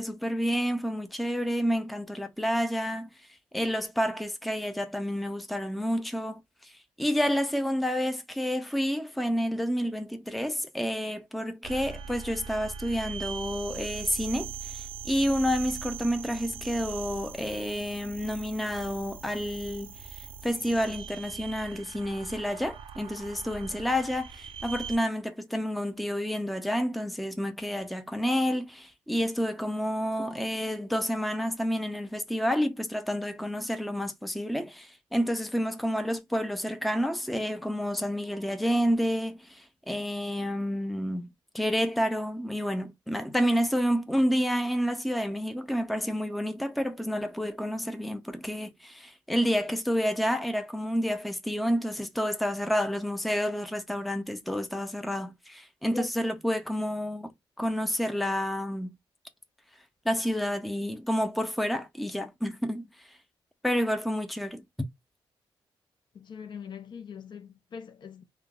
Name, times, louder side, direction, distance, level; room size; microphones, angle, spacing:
voice 1, 0.0-3.1 3.5-6.7 7.0-41.3 41.5-57.3 57.6-58.9 60.1-62.9 63.6-64.6, equal, ahead, 0.4 m, -29 dB
sound 1, 11.6-25.0, right 7 dB, 85° right, 0.4 m, -41 dB
voice 2, 66.1-68.2, left 7 dB, 60° left, 0.4 m, -43 dB
3.3 x 2.0 x 2.3 m
cardioid pair, 110°, 9 cm